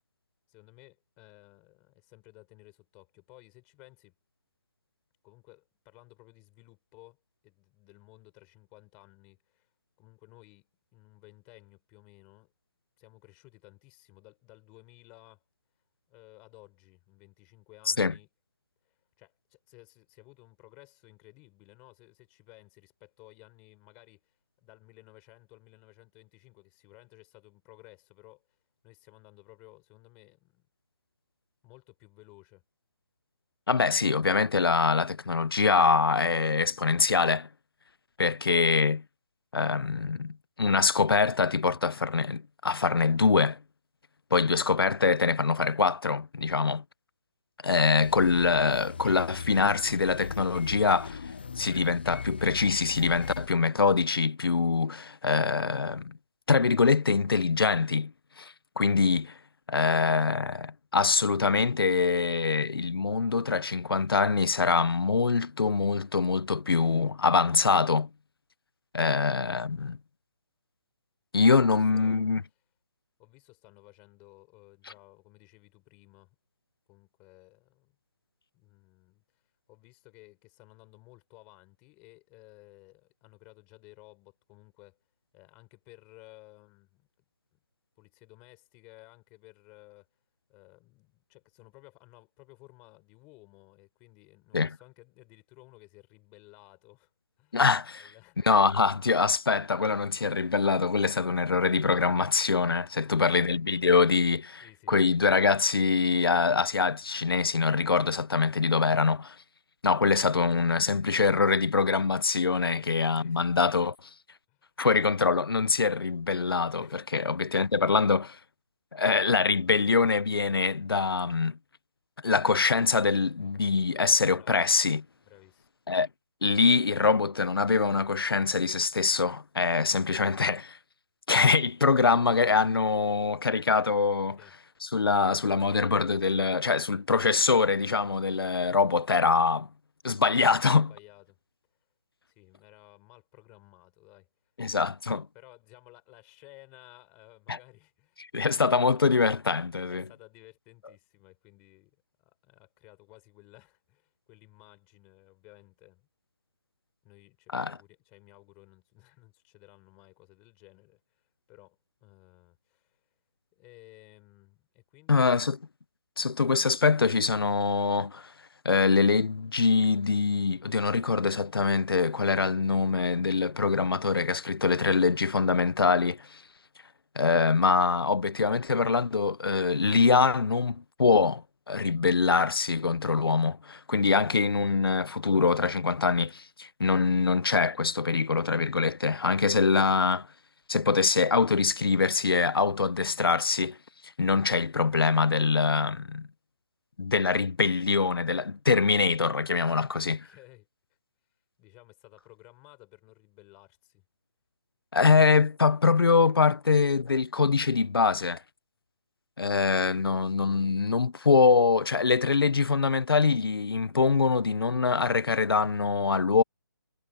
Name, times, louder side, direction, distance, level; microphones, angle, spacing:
voice 1, 0.5-4.1 5.2-9.7 10.0-12.5 13.0-15.4 16.1-18.3 18.9-28.6 28.8-30.7 31.6-32.6 69.1-69.3 71.6-72.2 73.2-76.4 76.9-78.0 78.5-79.4 79.7-85.0 85.3-87.1 87.5-87.6 88.0-90.1 90.5-97.1 97.4-97.6 98.0-98.8 99.7-100.0 103.0-103.6 104.6-105.0 112.7-113.5 114.5-114.7 116.7-117.0 124.3-124.7 125.2-125.7 134.4-134.6 140.9-141.4 142.3-144.3 145.3-149.1 149.9-156.1 157.0-163.0 163.5-165.5 200.1-200.7 201.6-204.0, left 25 dB, 10° left, 5.0 m, -56 dB
voice 2, 33.7-37.5 38.2-39.0 39.5-43.6 44.3-46.8 47.6-51.2 51.6-56.1 56.5-58.1 58.4-59.4 59.7-68.1 68.9-70.0 71.3-72.4 94.5-94.7 97.5-98.1 98.4-109.3 109.8-113.9 114.8-118.4 118.9-121.6 122.2-125.0 125.9-126.1 126.4-130.8 131.3-134.4 134.8-139.7 140.0-140.9 144.6-145.3 147.5-147.6 148.3-150.0 157.5-157.8 165.1-165.6 166.2-168.3 168.6-176.4 177.2-190.3 190.7-193.8 194.2-196.3 197.0-200.2 204.9-208.4 209.4-216.4, left 5 dB, 80° left, 0.9 m, -24 dB
sound 1, 48.0-53.5, left 5 dB, 25° left, 0.5 m, -39 dB
hypercardioid pair, 175°, 12 cm